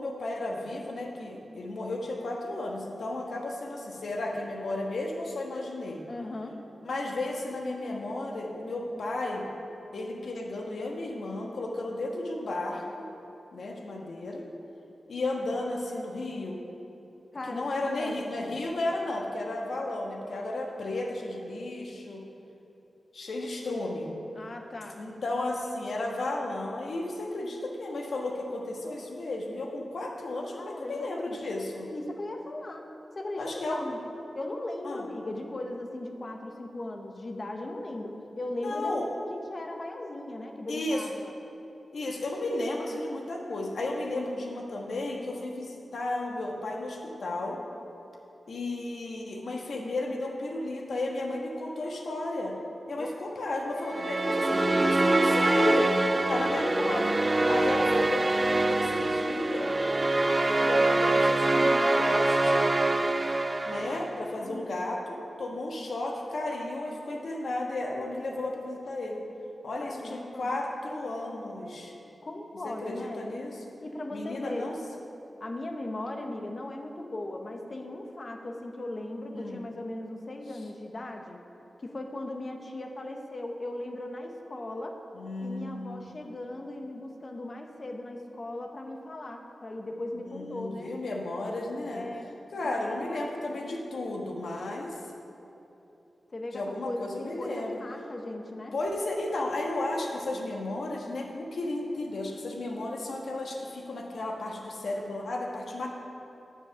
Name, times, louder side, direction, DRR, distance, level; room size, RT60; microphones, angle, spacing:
voice 1, 0.0-6.0 6.8-9.4 9.9-13.1 13.5-14.4 15.1-16.6 17.5-22.2 23.1-24.1 25.0-31.9 33.4-33.8 34.8-35.0 38.6-39.0 40.7-41.1 41.9-47.6 48.5-52.6 52.9-55.9 56.3-57.1 57.5-59.7 60.3-62.7 63.6-69.2 69.6-71.9 72.6-73.6 74.1-74.7 79.3-79.6 85.1-86.1 90.1-92.1 92.5-95.0 96.5-97.7 98.7-105.9, left 2 dB, 80° left, 0 dB, 1.2 m, -33 dB
voice 2, 6.1-6.6 17.3-18.2 24.3-25.0 30.5-31.4 31.9-32.9 33.1-34.0 34.3-41.3 53.0-53.2 54.3-54.9 64.4-64.6 69.8-70.5 72.2-73.2 73.8-74.7 75.4-81.4 81.8-85.0 85.4-90.9 91.9-92.3 92.6-93.6 96.3-98.8, left 1 dB, 45° left, 3 dB, 0.9 m, -38 dB
sound 1, 53.9-64.3, right 2 dB, 30° right, 0.3 m, -25 dB
9.5 x 5.3 x 6.9 m, 3.0 s
wide cardioid pair, 90°, 0 cm